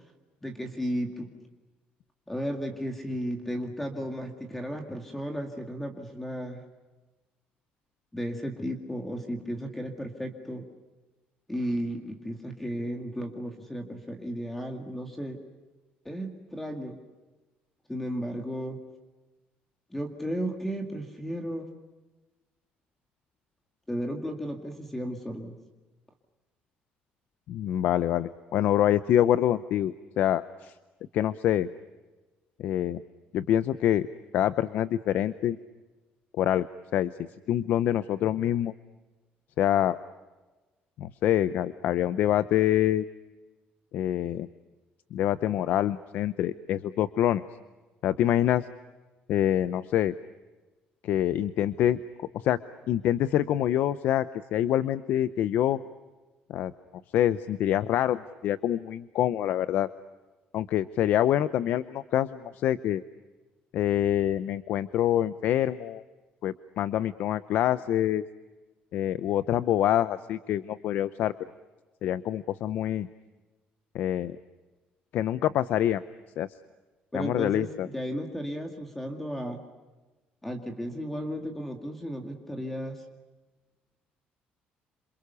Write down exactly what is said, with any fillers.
de que si tú, a ver, de que si te gusta domesticar a las personas, si eres una persona de ese tipo, o si piensas que eres perfecto y, y piensas que un clon como tú sería perfecto, ideal, no sé, es extraño. Sin embargo, yo creo que prefiero tener un clon que no piense y siga mis órdenes. Mm, Vale, vale. Bueno, bro, ahí estoy de acuerdo contigo. O sea, es que no sé, eh, yo pienso que cada persona es diferente por algo. O sea, y si existe un clon de nosotros mismos, o sea, no sé, ha- habría un debate, eh, debate moral, no sé, entre esos dos clones. O sea, ¿te imaginas, eh, no sé, que intente, co- o sea, intente ser como yo, o sea, que sea igualmente que yo? Sea, no sé, se sentiría raro, me sentiría como muy incómodo, la verdad. Aunque sería bueno también en algunos casos, no sé, que eh, me encuentro enfermo, pues mando a mi clon a clases, eh, u otras bobadas así que uno podría usar, pero serían como cosas muy, eh, que nunca pasarían, o sea, Pero seamos entonces realistas. ya ahí no estarías usando a, al que piensa igualmente como tú, sino que estarías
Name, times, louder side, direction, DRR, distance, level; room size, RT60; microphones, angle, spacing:
voice 1, 0.4-1.3 2.3-6.6 8.1-10.7 11.5-15.4 16.0-17.0 17.9-18.8 19.9-21.7 23.9-25.6 77.1-79.6 80.4-83.0, equal, 5° left, 4 dB, 2.2 m, -34 dB
voice 2, 27.5-30.7 31.1-31.7 32.6-33.0 33.3-34.1 34.3-35.6 36.4-36.7 36.9-37.1 37.5-38.7 39.6-40.0 41.0-43.0 43.9-44.5 45.1-47.4 48.0-48.6 49.3-50.1 51.0-52.6 52.9-55.8 56.5-56.7 57.1-59.9 60.5-63.0 63.7-66.0 66.4-68.2 68.9-71.3 72.0-73.1 73.9-74.4 75.1-76.0 76.4-76.5 77.1-77.9, left 11 dB, 60° left, 14 dB, 0.8 m, -26 dB
28.0 x 27.5 x 6.9 m, 1.2 s
cardioid pair, 165°, 3 cm